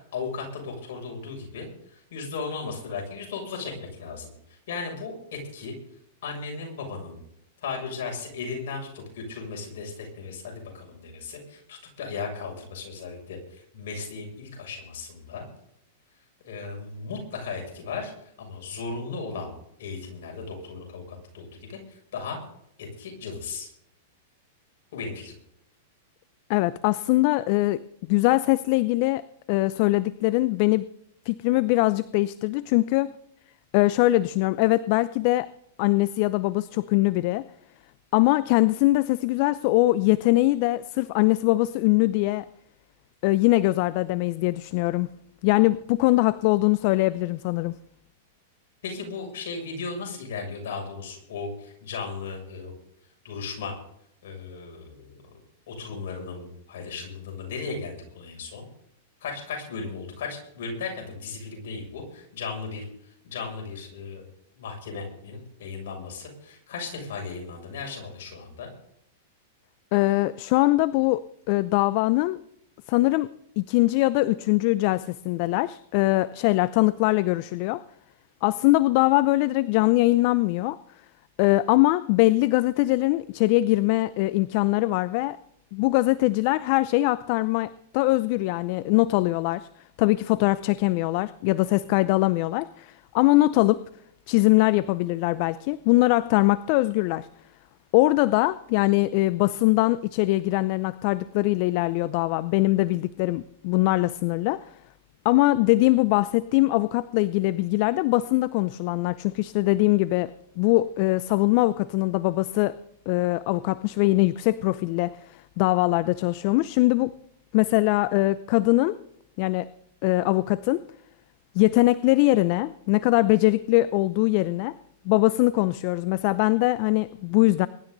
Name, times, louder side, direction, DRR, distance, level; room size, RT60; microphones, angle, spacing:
voice 1, 0.0-5.7 6.2-7.2 7.6-15.5 16.4-19.5 19.8-22.4 22.8-23.7 24.9-25.3 48.8-52.7 53.2-53.8 54.2-55.4 55.7-58.7 59.2-64.2 64.6-68.7, left 4 dB, 70° left, 1 dB, 7.0 m, -36 dB
voice 2, 26.5-29.2 29.5-30.9 31.3-33.1 33.7-35.5 35.8-37.4 38.1-42.5 43.2-45.1 45.4-47.7 69.9-71.2 71.5-72.4 72.9-73.3 73.6-77.8 78.4-80.8 81.4-85.4 85.7-89.7 90.0-93.8 94.3-97.3 97.9-104.6 105.2-112.8 113.1-117.1 117.5-119.0 119.4-119.7 120.0-120.8 121.5-124.7 125.1-127.7, left 19 dB, 50° left, 18 dB, 0.6 m, -22 dB
22.5 x 12.0 x 4.0 m, 0.73 s
hypercardioid pair, 110°, 0 cm